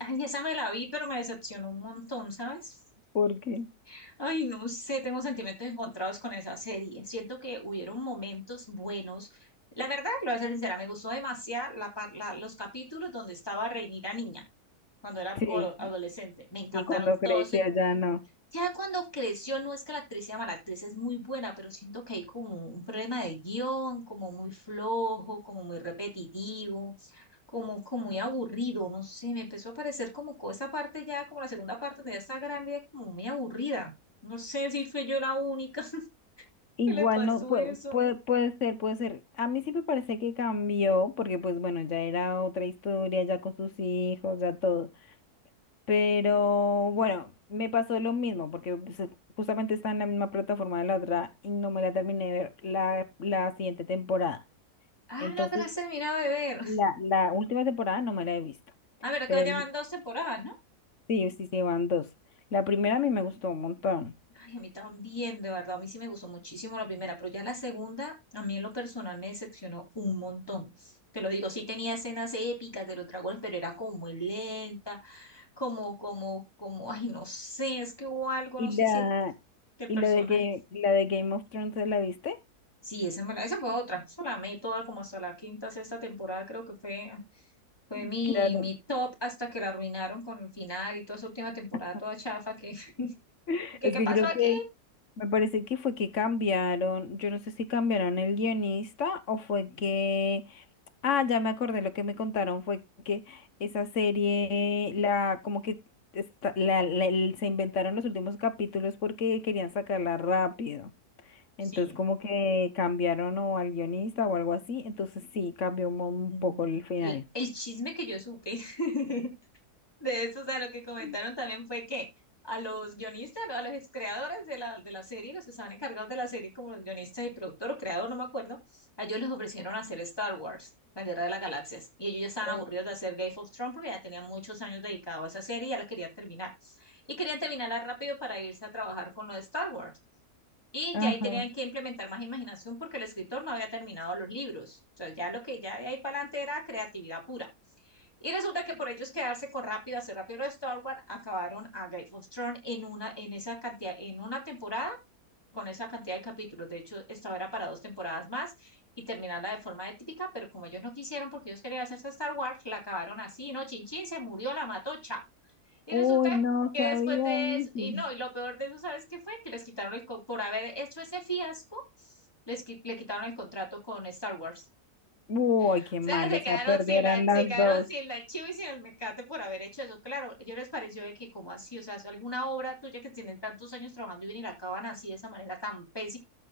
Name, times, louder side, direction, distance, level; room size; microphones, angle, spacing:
voice 1, 0.0-2.8 3.9-9.5 9.8-14.4 15.0-17.6 18.5-27.2 27.5-33.9 34.2-36.0 36.9-38.0 55.1-56.8 59.0-60.5 64.4-79.0 79.8-80.4 82.8-87.2 87.9-93.1 93.8-94.7 111.6-112.0 116.3-116.6 117.0-119.3 120.0-122.1 122.4-128.6 129.0-130.7 130.9-139.9 140.7-147.5 147.9-155.0 155.5-165.2 165.9-166.4 166.7-171.8 172.5-174.7 176.1-186.2, equal, 15° left, 3.2 m, -35 dB
voice 2, 3.1-3.7 15.4-15.7 16.7-18.2 36.8-44.9 45.9-49.1 49.4-54.4 55.2-55.6 56.7-58.5 59.3-59.6 61.1-62.1 62.5-64.1 78.6-79.3 79.9-82.4 88.0-88.7 93.5-94.6 95.2-100.6 101.0-102.8 103.1-105.8 106.1-110.9 111.6-117.2 121.0-121.1 132.5-132.6 140.9-141.4 165.9-168.0 175.3-177.8, left 4 dB, 50° left, 1.3 m, -28 dB
14.0 x 5.4 x 3.9 m
omnidirectional pair, 1.7 m